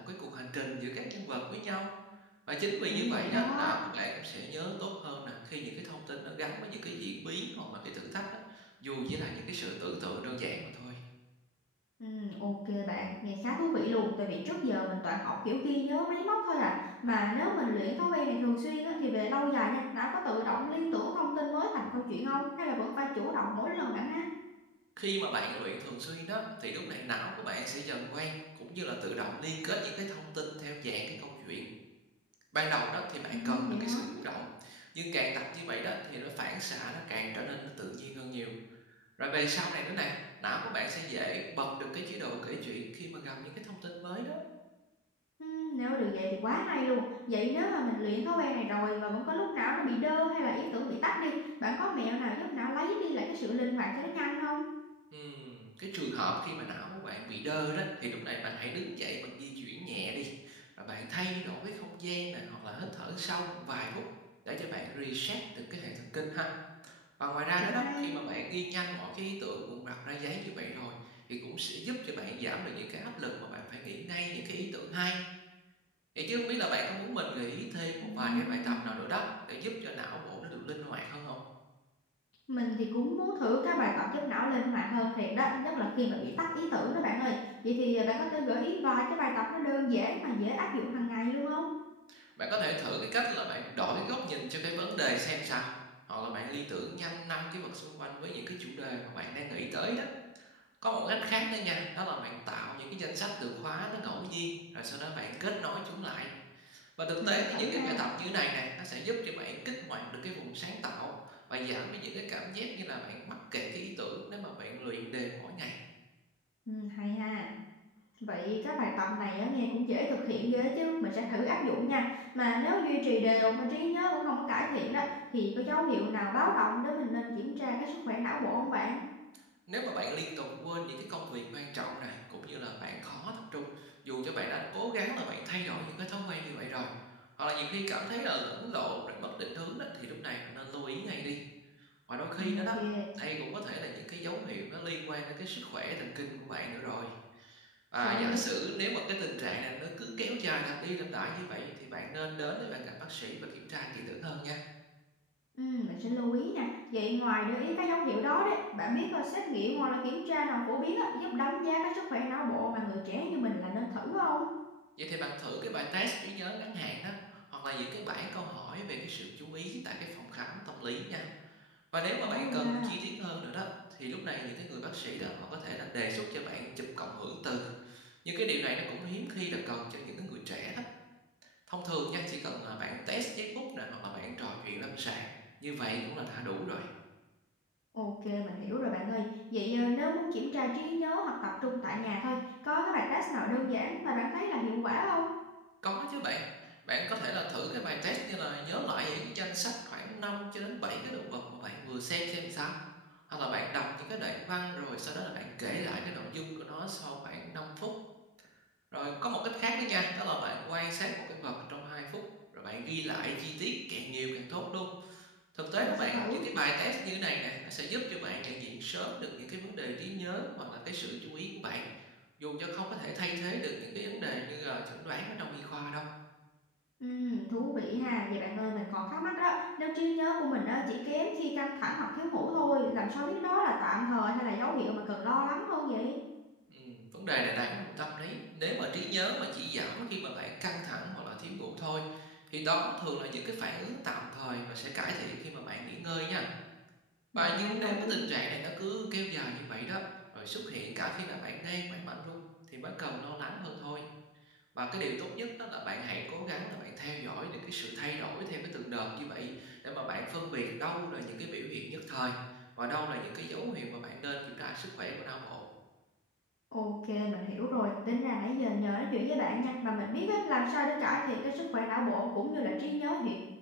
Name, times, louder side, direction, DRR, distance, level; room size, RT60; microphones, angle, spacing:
voice 1, 0.0-1.9 2.5-11.0 25.0-31.7 32.5-38.8 39.2-40.2 40.4-44.4 55.1-64.0 64.4-66.5 66.8-75.2 76.2-81.4 92.1-95.7 96.1-100.1 100.3-106.3 106.6-115.8 129.7-141.4 141.8-142.8 143.1-154.6 165.0-171.7 171.9-180.8 181.7-185.3 185.6-186.9 195.8-202.7 203.1-207.9 208.9-212.2 212.5-226.1 236.7-246.5 247.4-250.0 250.3-252.4 252.7-254.0 254.7-265.7, right 2 dB, 85° right, 2 dB, 1.0 m, -38 dB
voice 2, 2.9-3.7 12.0-24.3 33.3-34.1 45.4-54.7 67.6-68.2 78.0-79.0 82.5-87.4 87.6-91.7 107.2-108.0 116.7-117.5 118.2-129.0 142.4-143.0 148.0-148.4 155.6-164.5 172.3-173.0 187.9-195.3 215.8-216.4 227.0-236.2 247.3-248.2 266.7-273.3, left 2 dB, 80° left, -2 dB, 0.8 m, -32 dB
7.1 x 6.4 x 3.5 m, 1.0 s
head